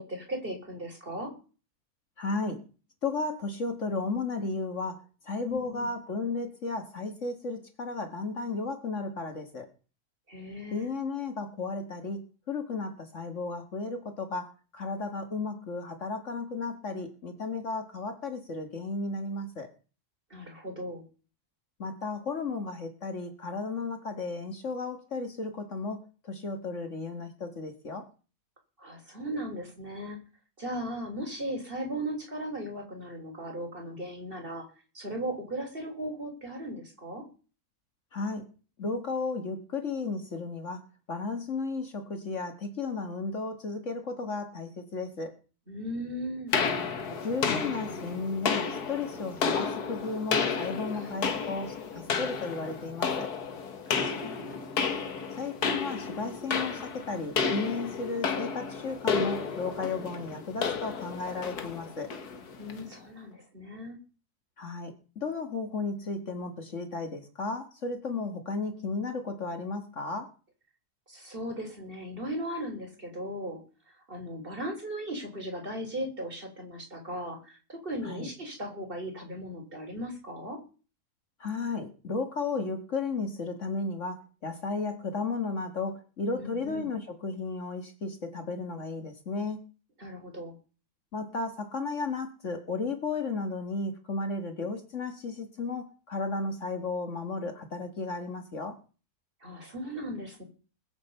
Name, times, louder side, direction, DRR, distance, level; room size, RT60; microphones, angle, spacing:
voice 1, 0.0-1.3 5.5-5.9 10.3-11.0 20.3-21.0 28.8-30.2 30.6-34.6 34.9-37.2 45.7-46.6 50.9-51.2 53.9-54.6 62.6-64.0 71.1-73.6 74.1-80.6 86.3-86.9 90.0-90.6 99.4-100.4, equal, 35° right, 2 dB, 4.0 m, -37 dB
voice 2, 2.2-2.6 3.0-9.7 10.7-12.2 12.5-19.7 21.8-28.0 38.1-38.4 38.8-40.8 41.1-45.3 47.2-53.3 55.3-62.1 64.6-70.3 78.0-78.3 81.4-89.6 91.1-98.8, left 3 dB, 50° left, 6 dB, 1.9 m, -34 dB
sound 1, 46.5-62.9, left 5 dB, 85° left, 1.9 m, -32 dB
20.5 x 8.1 x 5.4 m, 0.38 s
omnidirectional pair, 1.6 m